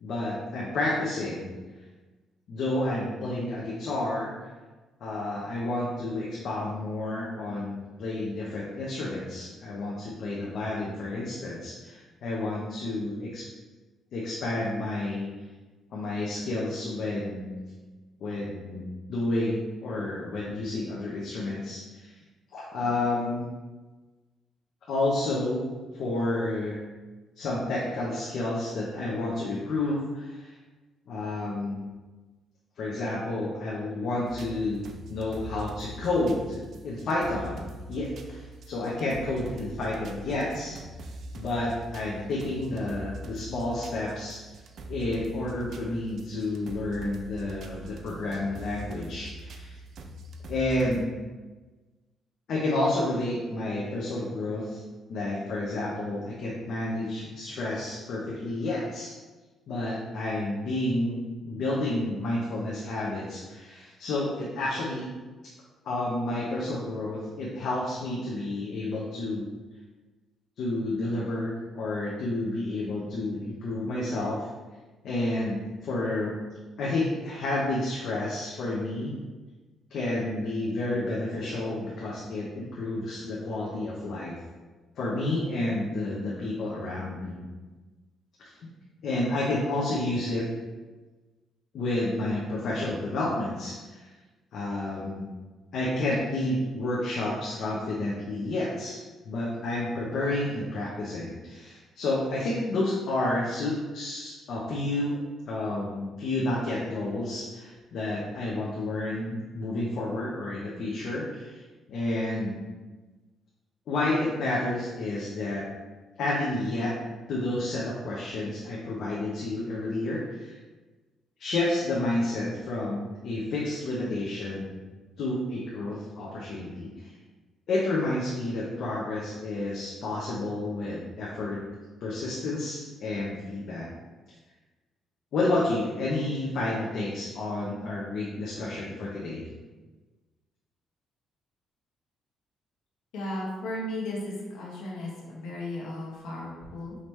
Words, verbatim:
but I'm practicing. Though I'm playing a guitar, uh, I want to expound more on playing different instruments. I want to play the violin, for instance. I want to ex- expand my my skills when when doing or when using other instruments. Um, Also, for some technical skills that I want to improve. Um, for example, I want to know how to code in Python. Yeah, so I can't code in Python yet, but I'm taking the the small steps in order for me to learn the the programming language. And I can also relate my personal growth. Like, for example, I can't manage stress perfectly yet, but I'm being building mindfulness habits. So it actually, um, my personal growth, it helps me to be able to to deliver or to be able to improve myself. And for, I think handling stress for me can be very beneficial because it improves the quality of life for me and the, the people around me. And I can also use it with my professional developments. Um, I can't lead workshops confidently yet, but I'm preparing and practicing. So I think those are su- s- a few um few not yet goals that I want to learn moving forward or in the future. And why it matters is that adding yet to those set of questions I provided to you earlier shifts the mindset from a fixed limitation to a growth opportunity. It reminds me that progress is possible with effort, persistence, and feedback. What about you? Any final takes on our great discussion for today? Yeah, for me, this discussion is very uh, powerful.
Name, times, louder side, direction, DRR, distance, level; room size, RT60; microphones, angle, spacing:
voice 1, 0.0-1.5 2.5-4.3 5.0-13.4 14.1-15.3 15.9-17.6 18.2-22.1 22.5-23.5 24.9-25.7 25.9-26.8 27.4-30.6 31.1-31.8 32.8-37.6 37.9-40.8 41.3-44.4 44.9-49.8 50.5-51.1 52.5-54.8 55.1-59.1 59.7-65.1 65.8-69.5 70.6-74.5 75.0-76.4 76.8-79.2 79.9-84.4 85.0-87.4 88.4-88.5 89.0-90.5 91.7-94.1 94.5-95.3 95.7-105.2 105.5-111.6 111.9-112.6 113.9-115.6 116.2-116.9 117.3-120.6 121.4-124.8 125.2-127.1 127.7-131.6 132.0-133.9 135.3-139.5, left 2 dB, 70° left, -5 dB, 0.8 m, -30 dB
sound 1, 34.3-51.1, right 2 dB, 65° right, 0.4 m, -43 dB
voice 2, 143.1-147.0, left 1 dB, 90° left, -3 dB, 1.1 m, -35 dB
5.0 x 2.8 x 3.2 m, 1.3 s
cardioid pair, 90°, 0 cm